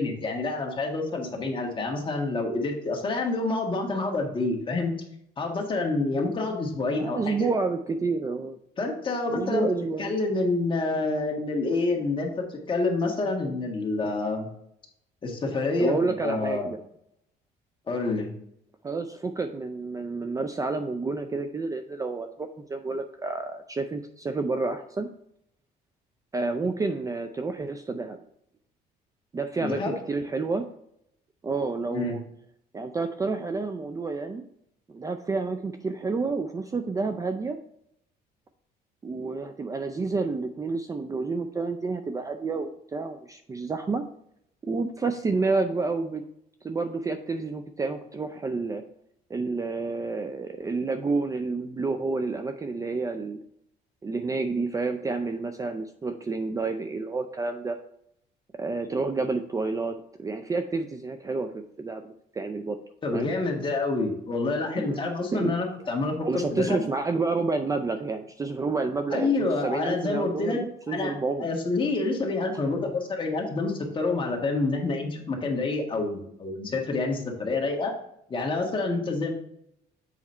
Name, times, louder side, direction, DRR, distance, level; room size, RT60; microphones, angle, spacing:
voice 1, 0.0-4.9 5.4-7.5 8.8-14.5 15.2-16.7 17.9-18.3 29.6-29.9 31.9-32.2 63.0-66.8 69.1-70.6 70.9-71.1 71.4-77.9 78.3-79.3, left 3 dB, 30° left, 1 dB, 1.6 m, -28 dB
voice 2, 6.9-8.6 9.3-10.1 15.8-16.8 18.8-25.1 26.3-28.2 29.3-30.7 31.4-32.2 32.7-34.4 34.9-37.6 39.0-44.0 44.6-46.2 46.6-48.8 49.3-53.4 54.0-57.8 58.5-62.8 63.1-63.3 64.8-65.0 65.3-65.5 66.2-69.3 69.6-71.5, right 3 dB, 20° right, 8 dB, 0.4 m, -29 dB
7.4 x 4.0 x 4.3 m, 0.74 s
cardioid pair, 110°, 17 cm